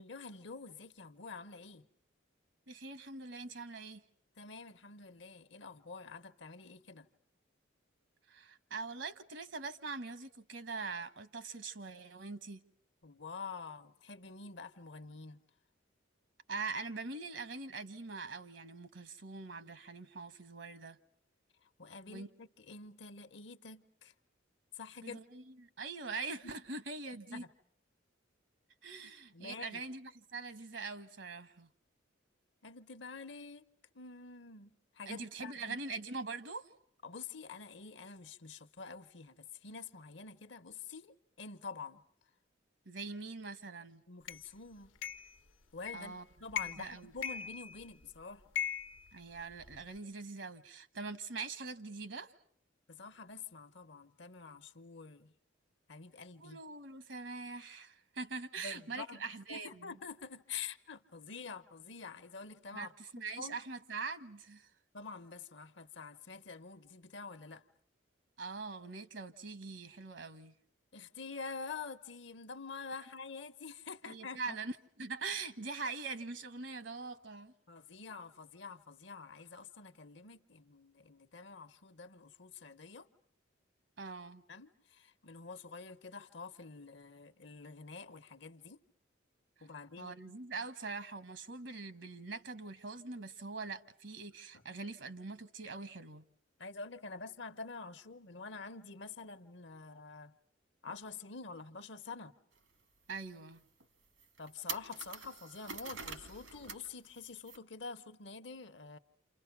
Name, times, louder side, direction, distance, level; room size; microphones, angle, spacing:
voice 1, 0.0-1.9 4.4-7.1 13.0-15.4 21.8-24.1 24.7-25.2 26.4-26.5 27.3-27.5 29.0-29.8 32.6-33.7 33.9-35.8 37.0-42.0 44.1-45.0 45.7-48.4 52.9-55.3 55.9-56.6 58.6-59.2 59.5-62.9 63.4-63.6 64.9-67.6 70.9-74.6 77.7-83.1 84.5-88.8 89.6-90.1 96.6-100.3 100.8-102.3 104.4-109.0, left 4 dB, 65° left, 1.0 m, -47 dB
voice 2, 2.7-4.0 8.3-12.6 16.5-21.0 22.1-22.3 25.0-27.4 28.8-31.7 35.1-36.7 42.8-44.0 45.9-46.2 46.6-47.1 49.1-52.3 56.4-60.0 62.7-64.7 68.4-70.5 74.1-77.5 84.0-84.4 90.0-96.2 103.1-103.6, right 4 dB, 70° right, 1.2 m, -43 dB
sound 1, 44.3-44.4 45.0-45.4 45.9-46.2 46.5-46.9 47.2-48.0 48.6-49.8, left 8 dB, 85° left, 1.1 m, -39 dB
sound 2, 102.6-102.7 103.2-103.3 103.8-103.9 104.2-106.9 107.1-107.6, right 5 dB, 85° right, 2.2 m, -45 dB
29.5 x 28.0 x 6.0 m
head